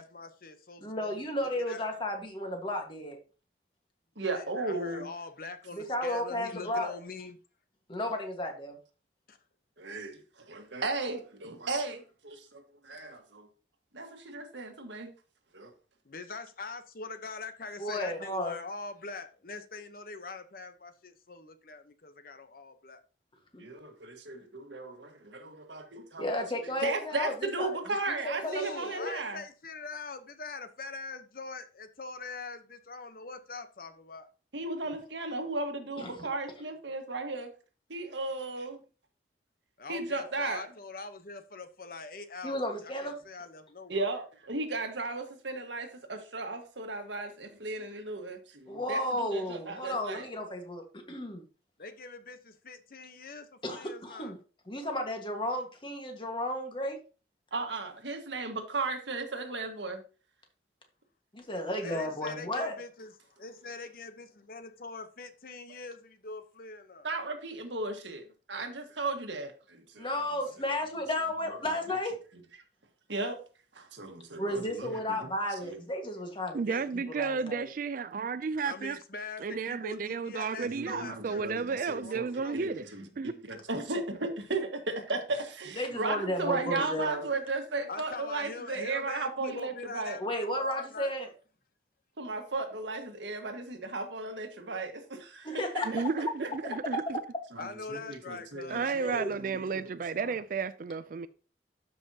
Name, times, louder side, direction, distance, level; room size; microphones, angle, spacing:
voice 1, 0.0-1.2 1.6-1.8 4.2-7.4 9.3-9.4 16.0-23.0 28.4-34.3 39.8-44.1 51.8-54.3 61.8-67.1 70.4-70.5 78.6-82.6 86.8-87.2 87.9-91.2 97.6-98.9, left 3 dB, 50° left, 0.9 m, -43 dB
voice 2, 0.8-3.2 5.7-7.0 7.9-8.8 17.8-18.6 23.5-23.6 26.2-27.3 27.6-27.8 28.1-29.1 36.0-36.3 42.4-43.1 48.7-51.4 53.6-54.4 54.7-57.0 61.3-62.8 70.0-72.2 74.4-76.8 77.1-77.7 85.8-87.2 90.2-91.3 95.4-95.9 96.9-97.0 99.0-99.3, left 1 dB, 30° left, 1.5 m, -33 dB
voice 3, 4.2-5.1 9.8-10.2 10.5-13.5 13.9-15.1 15.5-15.7 23.6-26.5 26.8-29.4 34.5-37.5 37.9-38.8 39.9-40.7 43.9-50.3 57.5-60.0 67.0-68.2 68.5-70.1 73.1-73.4 73.7-75.3 75.6-75.8 80.6-90.2 92.2-95.6 96.2-96.7 97.5-99.8 100.2-100.3, right 3 dB, 90° right, 1.6 m, -35 dB
voice 4, 76.5-79.0 79.4-82.9 83.2-83.3 95.9-97.0 98.7-101.3, right 5 dB, 50° right, 0.4 m, -32 dB
12.5 x 5.5 x 2.8 m
head